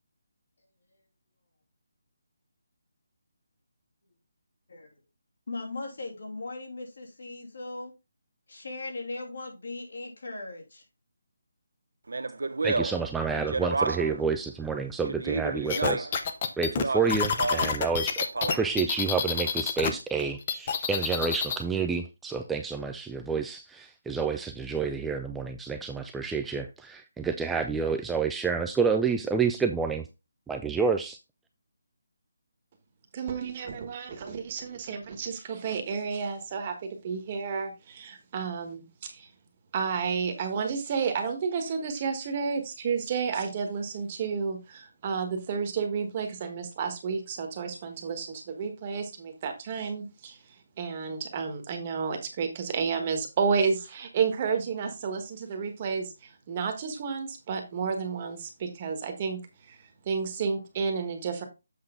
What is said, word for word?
Mama say, good morning, Missus Cecil. Sharon and everyone be encouraged. Thank you so much, Mama Adams. Wonderful to hear your voice this morning. So good to have you with us. Grateful for you, and I always appreciate you helping to make this space a intergenerational community. So thanks so much. Your voice is always such a joy to hear in the morning. So thanks so much. Appreciate you, and good to have you. It's always Sharon. Let's go to Elise. Elise, good morning. Mike is yours. Good morning, everyone. Elise in the San Francisco Bay Area. So happy to be here. Um, I I wanted to say, I don't think I said this yesterday. It's Tuesday. I did listen to uh, the Thursday replay because I missed last week. So it's always fun to listen to the replays to make that time. And um, I know it's great because A M is always encouraging us to listen to the replays, not just once, but more than once, because I think things sink in in a different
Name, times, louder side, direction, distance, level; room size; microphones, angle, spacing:
voice 1, 5.5-7.9 8.5-10.8, left 2 dB, 65° left, 3.1 m, -38 dB
Speech, 12.1-14.2 15.1-16.2 16.7-17.8 18.2-18.8, right 3 dB, 80° right, 0.9 m, -31 dB
voice 2, 12.6-16.1 16.6-18.2 18.5-30.0 30.5-31.2, right 5 dB, 5° right, 0.3 m, -29 dB
sound 1, 15.7-19.9 20.2-21.6, left 6 dB, 25° left, 0.7 m, -28 dB
voice 3, 33.1-39.3 39.7-50.4 50.8-59.4 59.7-61.4, right 5 dB, 25° right, 1.2 m, -31 dB
8.0 x 5.4 x 3.6 m
hypercardioid pair, 175°, 0 cm